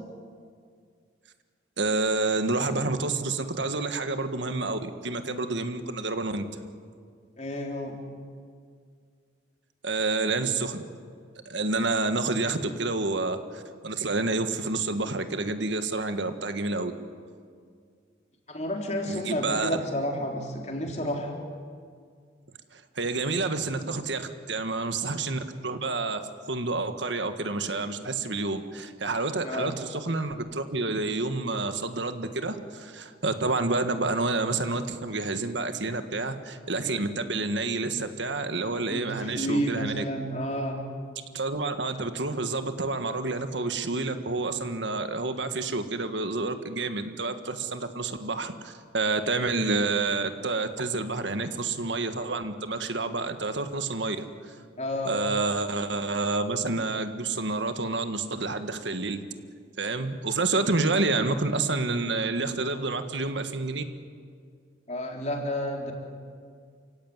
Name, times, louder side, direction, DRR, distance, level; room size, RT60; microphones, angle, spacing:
voice 1, 1.8-6.5 9.8-10.8 11.4-16.9 19.1-19.7 22.7-40.0 41.3-54.5 55.0-59.2 59.8-63.8, right 3 dB, 70° right, 8 dB, 1.7 m, -29 dB
voice 2, 7.4-8.0 18.5-21.3 29.4-29.7 38.9-40.8 54.8-55.2 64.9-65.9, equal, 35° left, 1 dB, 3.7 m, -31 dB
29.0 x 16.5 x 9.7 m, 2.1 s
head